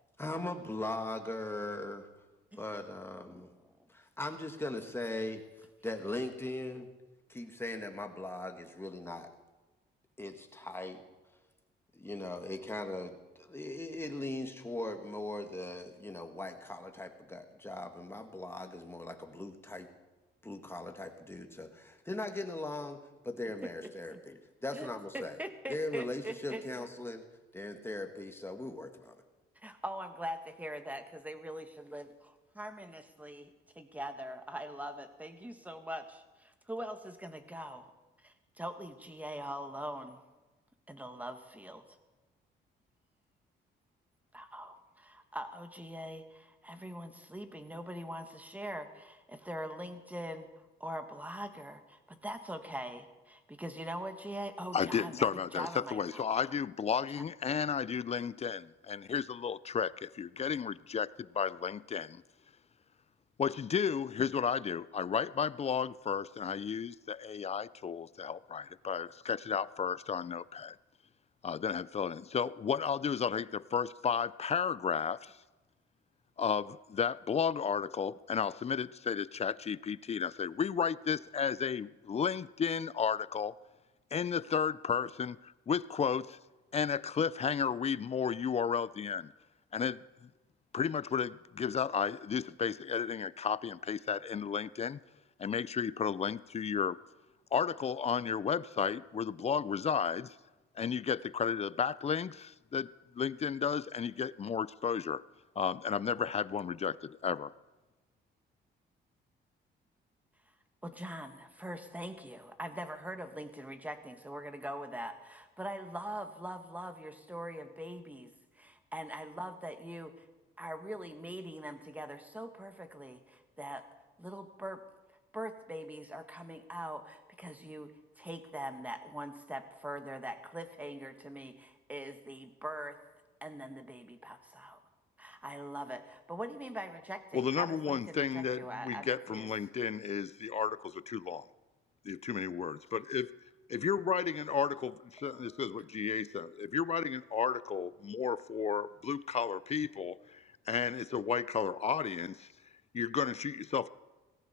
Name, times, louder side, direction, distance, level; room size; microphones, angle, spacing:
voice 1, 0.2-2.1 2.6-3.5 3.9-5.4 5.8-6.9 7.3-9.3 10.2-11.0 11.9-19.9 20.4-25.4 25.7-27.2 27.5-29.2, left 2 dB, 10° left, 1.9 m, -40 dB
voice 2, 3.3-3.7 23.6-24.2 24.7-26.6 29.5-37.9 38.2-40.2 40.9-42.0 44.3-56.5 110.8-120.2 120.6-123.9 124.2-124.8 125.3-133.0 133.4-134.8 135.2-139.5 145.2-145.6, equal, 10° right, 1.6 m, -43 dB
voice 3, 54.7-62.2 63.4-70.8 71.4-75.4 76.4-83.5 84.1-86.4 86.7-89.3 89.7-90.3 90.7-95.0 95.4-97.0 97.5-100.4 100.8-105.2 105.6-107.5 137.3-141.5 142.0-143.3 143.7-152.5 152.9-153.9, left 7 dB, 35° left, 0.4 m, -33 dB
18.5 x 15.5 x 4.4 m
cardioid pair, 90°, 20 cm